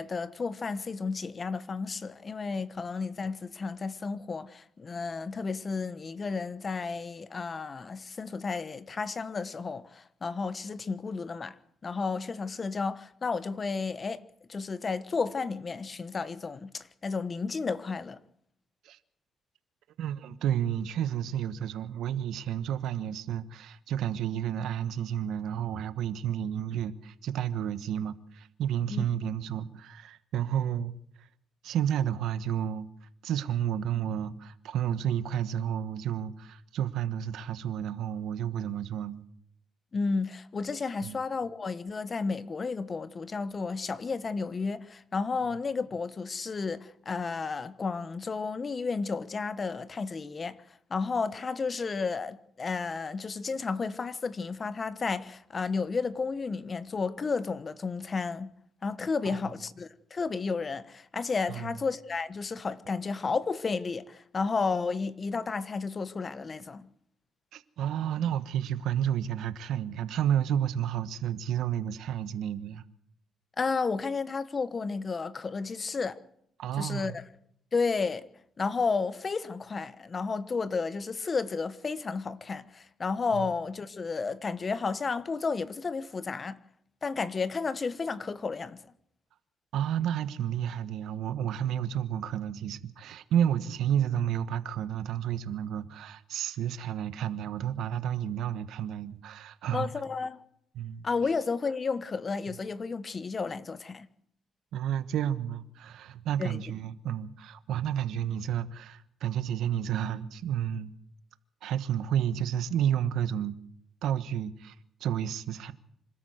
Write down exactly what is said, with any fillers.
得做饭是一种解压的方式，因为可能你在职场在生活，嗯，特别是你一个人在啊、身处在他乡的时候，然后其实挺孤独的嘛，然后缺少社交，那我就会哎，就是在做饭里面寻找一种那种宁静的快乐。嗯，对，你确实是有这种。我以前做饭也是，就感觉一个人安安静静的，然后我还会听点音乐，就戴个耳机嘛，一边听一边做。然后现在的话就，自从我跟我朋友住一块之后，就做饭都是他做，然后我就不怎么做了。嗯，我之前还刷到过一个在美国的一个博主，叫做小叶在纽约，然后那个博主是呃广州丽苑酒家的太子爷，然后他就是呃就是经常会发视频发他在呃纽约的公寓里面做各种的中餐，然后特别好吃，哦特别诱人，而且他做哦起来就是好感觉毫不费力，然后一一道大菜就做出来了那种。哦，那我可以去关注一下他看一看，他有没有做过什么好吃的鸡肉类的菜之类的呀？呃，我看见他做过那个可乐鸡翅，就是哦对，然后非常快，然后做的就是色泽非常好看，然哦后就是感觉好像步骤也不是特别复杂，但感觉看上去非常可口的样子。啊，那还挺厉害的呀！我我还没有做过可乐鸡翅，因为我之前一直都没有把可乐当做一种那个食材来看待，我都把它当饮料来看待的。哦，是吗？嗯，啊，我有时候会用可乐，有时候也会用啤酒来做菜。啊，这样啊，那感觉，对。嗯，哇，那感觉你这，感觉姐姐你这，嗯，还挺会，就是利用各种道具作为食材。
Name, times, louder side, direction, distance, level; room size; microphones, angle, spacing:
voice 1, 0.0-14.2 14.5-18.2 28.9-29.0 39.9-50.6 50.9-58.5 58.8-66.9 73.6-76.2 76.8-77.2 77.7-78.3 78.6-86.6 87.0-88.8 99.7-100.4 101.0-104.1 106.4-106.6, left 4 dB, 35° left, 1.2 m, -32 dB
voice 2, 20.0-30.9 31.6-32.9 33.2-39.2 41.0-41.2 59.2-59.4 61.5-61.7 67.5-72.8 76.6-77.1 83.3-83.5 89.7-99.9 100.7-101.0 104.7-110.9 111.6-113.6 114.0-115.7, right 10 dB, 80° right, 1.2 m, -31 dB
26.5 x 13.0 x 8.0 m
cardioid pair, 90°, 0 cm